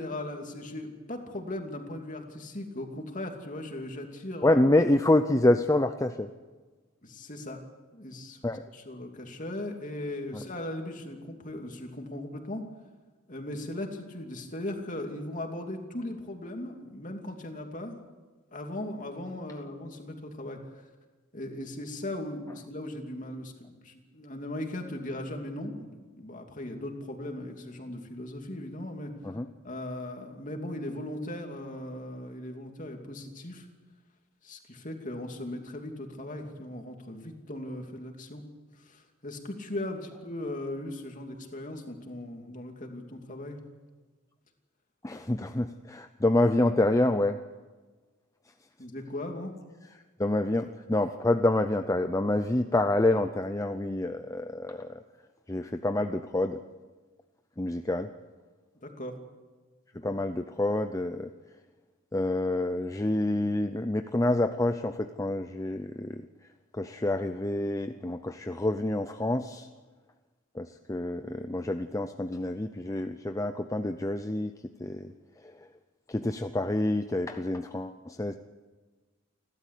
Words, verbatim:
J'ai pas de problème d'un point de vue artistique, au contraire, tu vois, j'attire... Ouais, mais il faut qu'ils assurent leur cachet. C'est ça, ils assurent leur cachet, et ouais. ça, à la limite, je comprends, je comprends complètement, mais c'est l'attitude, c'est-à-dire qu'ils vont aborder tous les problèmes, même quand il n'y en a pas, avant, avant, euh, avant de se mettre au travail. Et, et c'est ça où, c'est là où j'ai du mal, parce qu'un Américain ne te dira jamais non. Bon, après, il y a d'autres problèmes avec ce genre de philosophie, évidemment, mais, uh-huh. euh, mais bon, il est volontaire, euh, il est volontaire et positif, ce qui fait qu'on se met très vite au travail, on rentre vite dans le fait de l'action. Est-ce que tu as un petit peu euh, eu ce genre d'expérience dans, ton, dans le cadre de ton travail? dans, dans ma vie antérieure, ouais. Tu disais quoi, non? Dans ma vie, non, pas dans ma vie antérieure, dans ma vie parallèle antérieure, oui. Euh, J'ai fait pas mal de prod musicale. D'accord. J'ai fait pas mal de prod. Euh, euh, j'ai mes premières approches, en fait, quand j'ai, quand je suis arrivé, quand je suis revenu en France, parce que bon, j'habitais en Scandinavie, puis j'avais un copain de Jersey qui était, qui était sur Paris, qui avait épousé une Française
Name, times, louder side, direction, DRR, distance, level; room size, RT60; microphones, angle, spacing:
voice 1, 0.0-4.6 7.0-7.6 7.9-8.4 8.7-12.6 13.3-17.9 18.5-20.6 21.3-29.1 29.6-33.7 34.4-38.4 38.7-43.6 48.8-49.5 58.8-59.2 59.9-60.1, left 1 dB, 40° left, 3 dB, 2.7 m, -38 dB
voice 2, 4.4-6.3 8.4-8.6 10.3-10.4 29.2-29.5 45.0-47.4 50.2-55.0 55.5-56.6 57.6-58.1 60.0-61.3 62.1-66.2 66.7-69.7 70.5-74.5 74.8-75.1 76.1-78.4, left 1 dB, 15° left, 8 dB, 0.6 m, -27 dB
29.5 x 12.5 x 8.4 m, 1.3 s
head